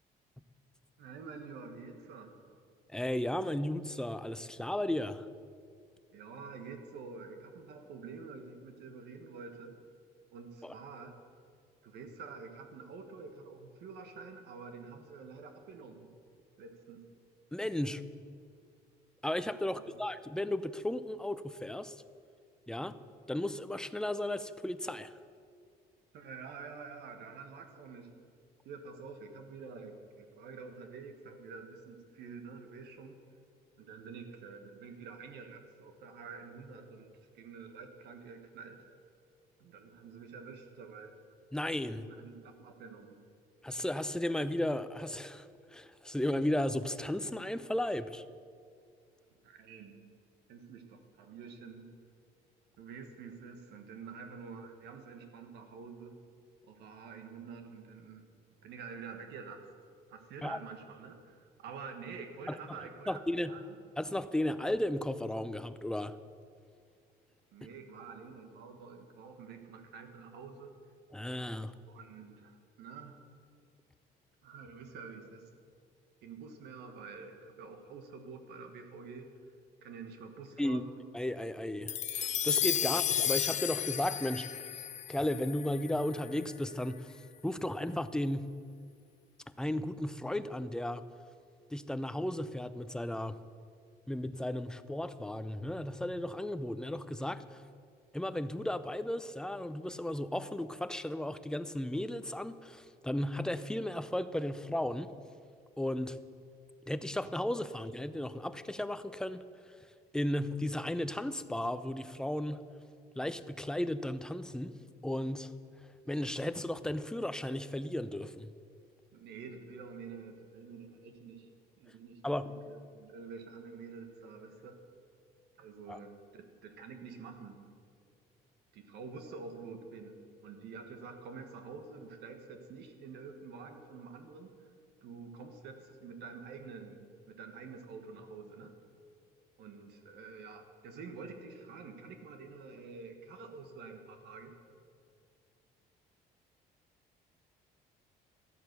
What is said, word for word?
Hi, mein Lieber, wie geht's da? Ey, ja, mein Jutzer, alles klar bei dir? Ja, geht so. Ich habe ein paar Probleme, die ich mit dir bereden wollte. Und Boah. zwar, du weißt ja, ich habe ein Auto, ich habe auch einen Führerschein, aber den haben sie ja leider abgenommen letztens. Mensch, aber ich habe dir doch gesagt, wenn du betrunken Auto fährst, ja, dann musst du immer schneller sein als die Polizei. Ja, ja, ja, daran lag es auch nicht. Hier, pass auf, ich hab wieder, ich, ich war wieder unterwegs, hab wieder ein bisschen zu viel, ne, du weißt schon. Und dann bin ich, äh, dann bin ich wieder eingeratzt auf der A hundert und gegen eine Leitplanke geknallt. Und dann haben sie mich erwischt dabei. Dann haben Nein. sie den Lappen abgenommen. Hast du, hast du dir mal wieder, hast, hast du dir mal wieder Substanzen einverleibt? Nein, kennst mich doch, ein paar Bierchen, du weißt, wie es ist. Und dann einfach nur ganz entspannt nach Hause auf der A hundert und dann bin ich halt wieder weggeratzt. Passiert halt Ja. manchmal, ne? Aber nee, ich wollte Hat's noch, aber, ich wollte noch aber dene, fragen. hat's noch dene Alte im Kofferraum gehabt, oder? Nee, ich war alleine, ich war, auf- ich war auf dem Weg von der Kneipe nach Hause Ah. und, ne, ah, du weißt ja, wie es ist. Kein Bus mehr, weil ich habe ja auch Hausverbot bei der B V G, kann ja nicht mal Bus fahren. Ei, ei, ei. Das geht gar nicht. Aber ich habe dir doch gesagt, Mensch, Kerle, wenn du mal wieder unterwegs bist, dann ruf doch einfach den einen guten Freund an, der dich dann nach Hause fährt mit seiner, mit, mit seinem Sportwagen. Ne? Das hat er dir doch angeboten. Er hat doch gesagt, immer wenn du dabei bist, ja, und du bist immer so offen, du quatscht dann immer auch die ganzen Mädels an, dann hat er viel mehr Erfolg bei den Frauen. Und der hätte dich doch nach Hause fahren können, der hätte dir noch einen Abstecher machen können in diese eine Tanzbar, wo die Frauen leicht bekleidet dann tanzen. Und Mensch, da hättest du doch deinen Führerschein nicht verlieren dürfen. Nee, das will auch meine, das will meine Alte nicht. Die will nicht, dass ich Aber äh, mit irgendwelchen anderen Mädels da, weißt du? Also, das, das kann ich nicht machen. Die Frau wusste auch, wo ich bin. Und die hat gesagt, komm jetzt nach Hause, du steigst jetzt nicht in irgendeinen Wagen von einem anderen. Du kommst jetzt mit deinem eigenen, mit deinem eigenes Auto nach Hause, ne? Und äh, ja, deswegen wollte ich dich fragen, kann ich mal den äh, Karre ausleihen ein paar Tage?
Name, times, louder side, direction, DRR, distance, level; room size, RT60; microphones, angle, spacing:
voice 1, 1.0-2.3 6.1-9.7 10.3-11.2 11.8-16.1 16.6-17.0 19.7-20.0 26.1-28.1 28.6-33.2 33.8-38.8 39.6-41.2 41.9-43.2 49.4-50.1 50.5-51.9 52.8-56.2 56.7-58.2 58.6-59.6 60.1-63.8 67.5-70.7 71.9-73.2 74.4-75.5 76.2-79.3 79.8-80.9 119.1-121.5 121.8-124.8 125.6-127.7 128.7-134.7 135.0-137.0 137.3-138.7 139.6-144.6, right 5 dB, 80° right, 6 dB, 1.5 m, -48 dB
voice 2, 2.9-5.3 10.6-10.7 17.5-18.0 19.2-22.0 22.7-23.0 23.3-25.2 41.5-42.1 43.6-48.2 60.4-60.6 62.5-62.6 63.1-63.5 64.0-66.2 71.1-71.7 80.6-80.8 81.1-84.7 85.1-87.2 87.4-88.5 89.6-91.0 91.7-93.4 94.1-97.6 98.1-105.1 105.8-106.2 106.9-109.4 110.1-112.6 113.2-114.8 115.0-115.5 116.1-118.5 122.2-122.5 125.9-126.0, left 1 dB, 5° left, 12 dB, 0.5 m, -35 dB
sound 1, 81.9-86.4, left 9 dB, 45° left, 0.7 m, -33 dB
13.5 x 8.7 x 6.7 m, 2.2 s
cardioid pair, 110°, 17 cm